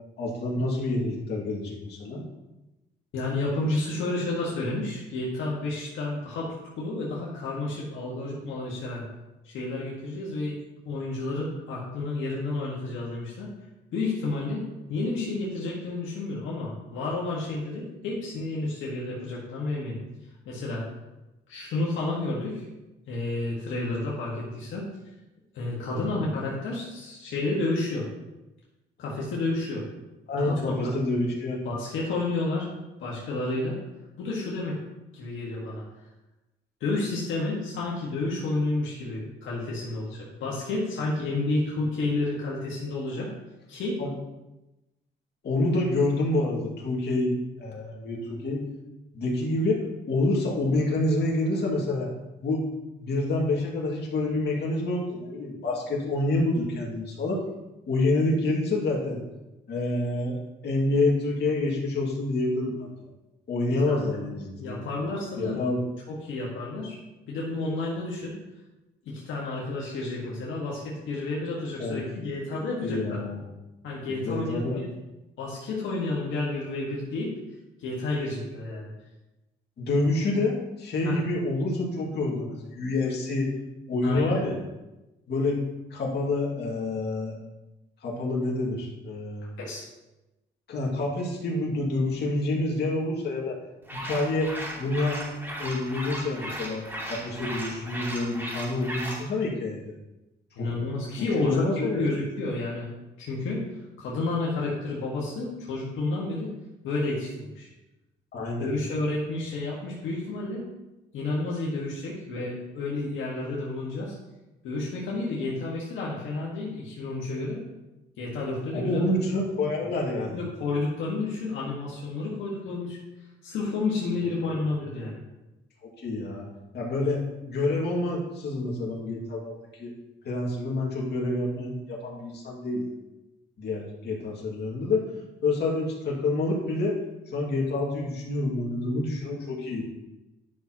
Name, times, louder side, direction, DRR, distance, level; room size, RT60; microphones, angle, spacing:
voice 1, 0.2-2.2 25.9-26.2 30.3-31.6 44.0-44.1 45.4-48.6 49.1-49.8 50.1-52.1 52.4-52.6 53.0-57.4 57.9-59.2 59.7-62.9 63.5-64.8 65.4-65.8 71.8-72.0 72.8-73.4 74.1-74.8 79.8-83.5 83.9-84.6 85.3-85.6 85.9-87.4 88.0-89.5 90.7-93.6 93.9-95.2 95.6-99.8 100.6-100.7 101.4-102.0 108.3-108.7 118.7-120.4 126.0-126.4 126.7-127.2 127.5-129.9 130.2-132.9 133.6-135.0 135.4-137.0 137.3-139.8, left 2 dB, 55° left, -3 dB, 2.3 m, -27 dB
voice 2, 3.1-9.0 9.4-10.6 10.9-13.5 13.9-14.6 14.9-20.0 20.5-20.8 21.5-22.6 23.1-24.9 25.5-28.1 29.0-29.9 30.4-30.9 31.6-32.7 33.0-33.8 34.2-34.8 35.1-35.8 36.8-43.3 43.7-44.0 63.7-64.0 64.6-65.6 66.1-67.0 67.3-68.3 69.1-73.2 73.8-74.8 75.4-77.3 77.8-78.9 81.0-81.2 84.0-84.5 89.6-89.9 100.6-102.9 103.2-103.6 104.0-106.5 106.8-107.7 108.6-110.6 111.1-114.2 114.6-117.6 118.2-119.1 119.8-120.0 120.3-123.0 123.4-125.2, left 2 dB, 80° left, -5 dB, 1.7 m, -30 dB
sound 1, 93.8-99.2, equal, 10° right, 2.9 m, -36 dB
10.0 x 6.1 x 3.0 m, 1.0 s
cardioid pair, 90°, 20 cm